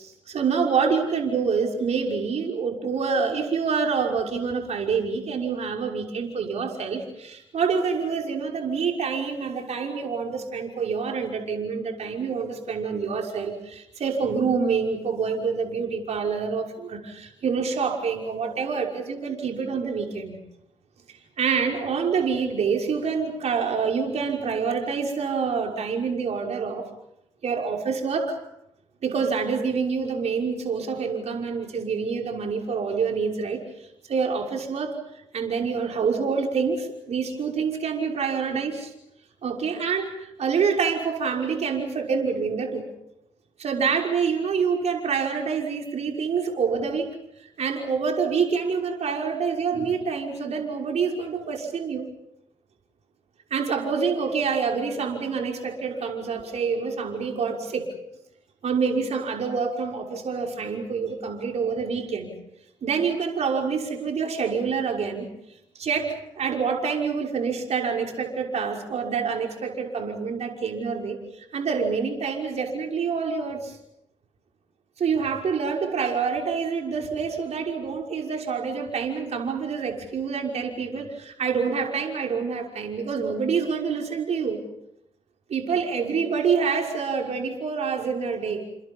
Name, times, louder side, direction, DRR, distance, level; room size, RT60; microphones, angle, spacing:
voice 1, 0.0-20.4 21.1-26.9 27.4-28.4 29.0-33.6 34.1-34.9 35.3-38.9 39.4-42.9 43.6-47.1 47.6-52.1 53.5-57.9 58.6-62.3 62.8-65.3 65.8-73.8 75.0-84.6 85.5-88.6, right 5 dB, 60° right, 1 dB, 5.7 m, -27 dB
30.0 x 27.0 x 5.5 m, 0.82 s
hypercardioid pair, 40°, 13 cm